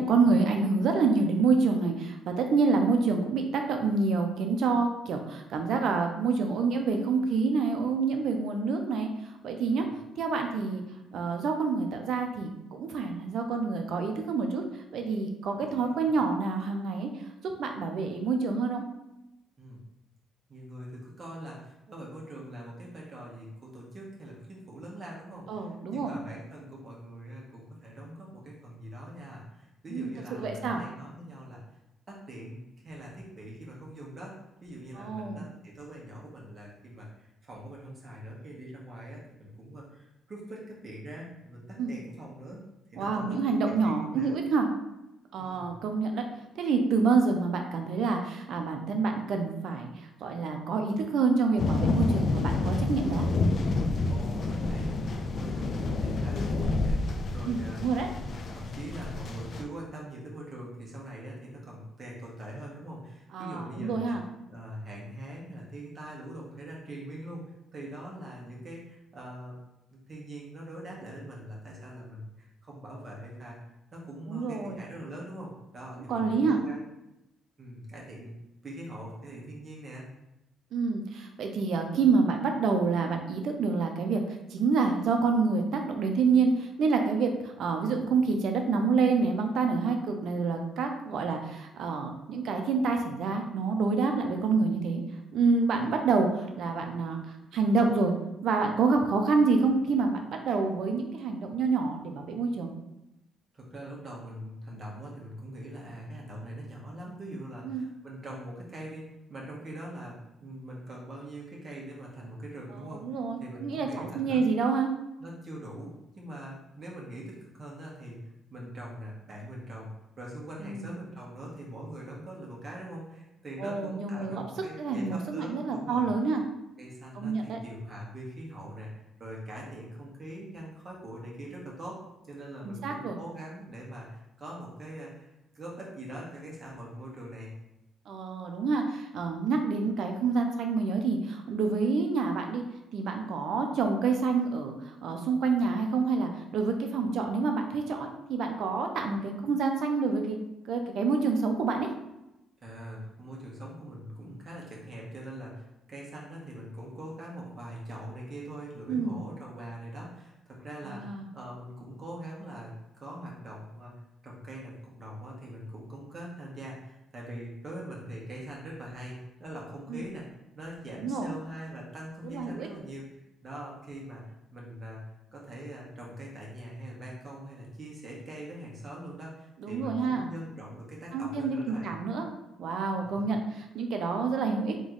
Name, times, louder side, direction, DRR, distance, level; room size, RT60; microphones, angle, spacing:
voice 1, 0.0-9.1 9.4-9.9 10.2-10.8 11.1-14.6 14.9-17.1 17.6-18.8 25.5-26.1 29.9-30.1 30.4-30.8 35.0-35.5 41.8-41.9 43.0-44.7 45.3-46.2 46.6-49.9 50.2-53.3 57.5-58.1 63.3-64.2 74.3-74.8 76.1-76.6 80.7-84.2 84.5-95.0 95.3-97.2 97.5-98.1 98.4-102.7 107.7-107.8 112.8-114.9 120.6-120.9 123.6-124.4 124.8-126.4 127.2-127.6 132.6-133.2 138.1-142.6 142.9-150.4 150.7-151.9 158.9-159.2 160.8-161.3 169.9-170.0 171.0-171.3 172.2-172.7 179.6-180.3 181.1-182.3 182.6-184.7, right 4 dB, 70° right, 4 dB, 0.7 m, -27 dB
voice 2, 15.5-16.2 19.6-19.8 20.5-31.6 32.1-34.3 34.6-42.6 42.9-43.4 43.7-44.4 45.4-45.7 54.1-57.8 58.1-64.2 64.5-69.6 69.9-73.6 73.9-76.8 77.6-78.3 78.6-80.0 103.5-114.5 115.2-118.2 118.5-126.1 126.8-132.0 132.2-137.5 152.6-163.9 164.2-170.3 170.5-174.2 174.5-175.0 175.3-181.9 183.0-183.3, right 1 dB, 40° right, -3 dB, 1.4 m, -43 dB
sound 1, 51.6-59.6, left 3 dB, 55° left, 0.5 m, -29 dB
3.7 x 3.0 x 3.9 m, 0.91 s
cardioid pair, 90°, 0 cm